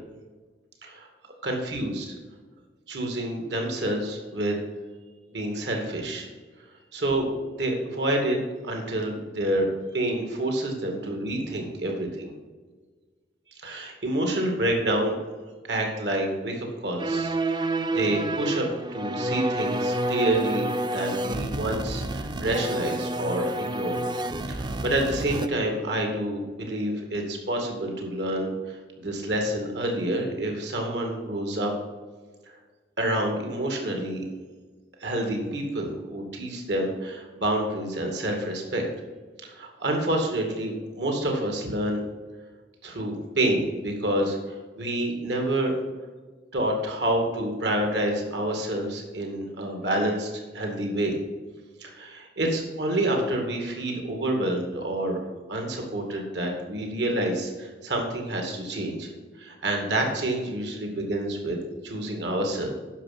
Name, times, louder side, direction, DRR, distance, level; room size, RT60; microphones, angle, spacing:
voice 1, 1.4-2.1 2.9-4.6 5.3-6.3 6.9-7.3 7.6-8.4 8.6-12.3 13.6-15.2 15.7-18.7 18.9-20.6 20.9-24.0 24.5-31.7 33.0-34.2 35.0-38.8 39.4-42.0 42.8-45.8 46.5-51.2 51.8-59.1 59.4-61.6 61.8-62.8, right 1 dB, 75° right, 2 dB, 2.3 m, -28 dB
sound 1, 17.0-25.5, right 1 dB, 25° right, 0.4 m, -29 dB
10.0 x 6.7 x 6.0 m, 1.4 s
head